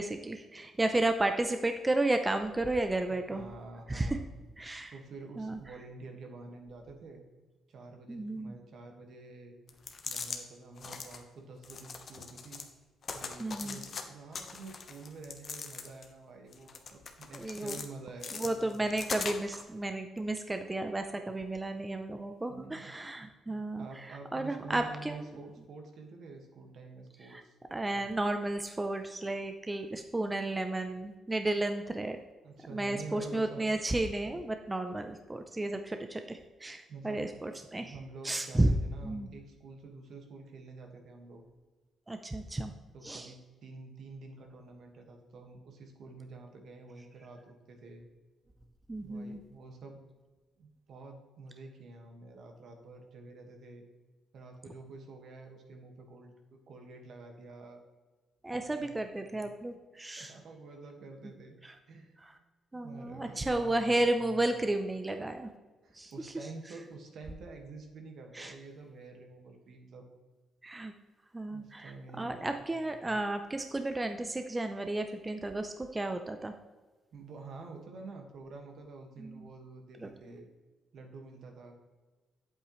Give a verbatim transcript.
Basically, या फिर आप पार्टिसिपेट करो या काम करो या घर बैठो। हाँ हाँ। तो फिर उस हाँ। वॉलेंटियर के बहाने हम जाते थे। चार बजे, हम्म, हमें चार बजे जाना रहता था, हमें रात को दस बजे छुट्टी होती थी। भाई हम्म, वो रात में स्कूल में रहने का जो मज़ा है ना भाई, वो मतलब नेक्स्ट वो लेवल मज़ा है। वो तो मैंने कभी मिस मैंने मिस कर दिया, वैसा कभी मिला नहीं हम लोगों को। हम्म। हाँ। आप आप और स्कूल टाइम आपके में स्पोर्ट्स खेलते थे? स्कूल टाइम में sports? Normal sports like spoon and lemon, needle and thread. अच्छा, मैं नहीं स्पोर्ट्स में मतलब उतनी अ, अच्छी नहीं हूँ, बट नॉर्मल स्पोर्ट्स ये सब छोटे छोटे, बड़े मतलब स्पोर्ट्स नहीं। हम लोग जाते थे ना, हम हम्म, एक स्कूल से दूसरे स्कूल खेलने जाते थे हम लोग। अच्छा अच्छा। तो कभी तीन तीन दिन का टूर्नामेंट रहता था, तो हम उसी स्कूल में जहाँ पे गए हैं वहीं पे रात रुकते थे। भाई हम्म, वो सब बहुत मज़े किए हैं हमने, रात रात भर जगे रहते थे। रात को जो कोई सो गया है उसके मुंह पे कोल कोलगेट लगा दिया। ऐसा भी करते थे आप लोग? हाँ, वो सब करते थे। अरे हाँ, भाई अच्छा हुआ हेयर रिमूवल क्रीम नहीं लगाया। उस टाइम तो उस टाइम तो एग्जिस्ट भी नहीं करता था ये सब हेयर रिमूवल क्रीम सब। हाँ। उस टाइम नहीं और था। आपके यहाँ, अ, आपके स्कूल में ट्वेंटी सिक्स जनवरी या फिफ्टीन अगस्त को क्या होता था? वो हाँ होता था ना, प्रोग्राम होता था उस दिन, वो वो देते थे, लड्डू मिलता था।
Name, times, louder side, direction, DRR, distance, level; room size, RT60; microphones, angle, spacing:
voice 1, 0.0-3.5 3.9-4.2 4.6-4.9 5.4-5.6 8.1-8.6 13.4-13.8 17.3-17.8 18.3-25.2 27.3-27.4 27.7-32.2 32.7-37.9 38.2-38.7 39.0-39.3 42.1-42.7 43.0-43.3 48.9-49.4 58.4-60.3 61.6-61.7 62.2-62.3 62.7-65.5 65.9-66.3 68.3-68.5 70.6-70.9 71.3-76.5 79.2-79.4 80.0-80.1, right 2 dB, 15° right, 6 dB, 0.6 m, -33 dB
voice 2, 3.1-4.2 4.9-7.2 7.7-9.6 10.0-12.6 13.1-18.4 22.5-22.9 23.8-27.5 32.4-33.7 36.9-37.3 37.8-41.4 42.9-48.0 49.0-50.0 50.6-53.8 54.3-57.8 58.5-58.9 60.2-61.6 61.9-62.2 62.8-64.1 65.8-70.1 71.5-72.5 77.1-80.5 80.9-81.8, right 3 dB, 65° right, 3 dB, 1.7 m, -48 dB
sound 1, 9.7-10.4 10.8-11.2 11.6-12.7 13.0-14.0 14.3-16.1 16.5-17.9 18.2-19.6, left 5 dB, 50° left, 1.1 m, -41 dB
8.5 x 8.1 x 3.2 m, 1.3 s
cardioid pair, 90°, 0 cm